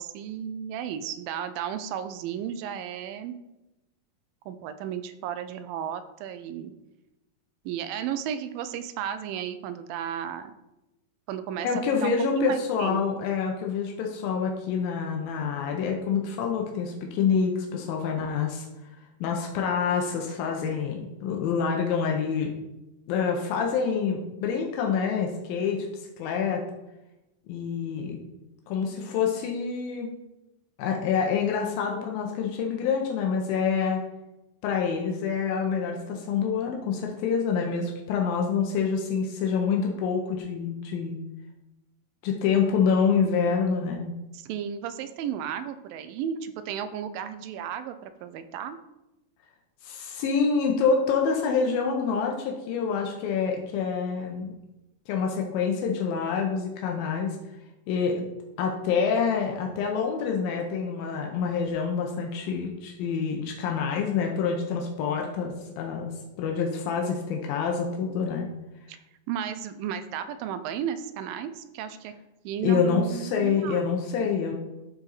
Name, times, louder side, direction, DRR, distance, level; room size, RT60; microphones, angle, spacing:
voice 1, 0.0-3.4 4.5-6.7 7.7-10.5 11.3-13.0 44.3-48.8 68.9-69.0 69.3-72.1 72.4-73.8, right 9 dB, 85° right, 10 dB, 2.3 m, -34 dB
voice 2, 11.6-18.7 19.2-22.5 23.1-25.9 26.2-26.6 27.5-28.2 28.7-30.1 30.8-34.0 34.6-41.2 42.2-44.1 49.8-54.5 55.1-57.4 57.9-58.3 58.6-66.1 66.4-68.5 72.6-74.5, left 6 dB, 85° left, 1 dB, 2.6 m, -27 dB
12.0 x 4.2 x 4.0 m, 0.96 s
omnidirectional pair, 4.0 m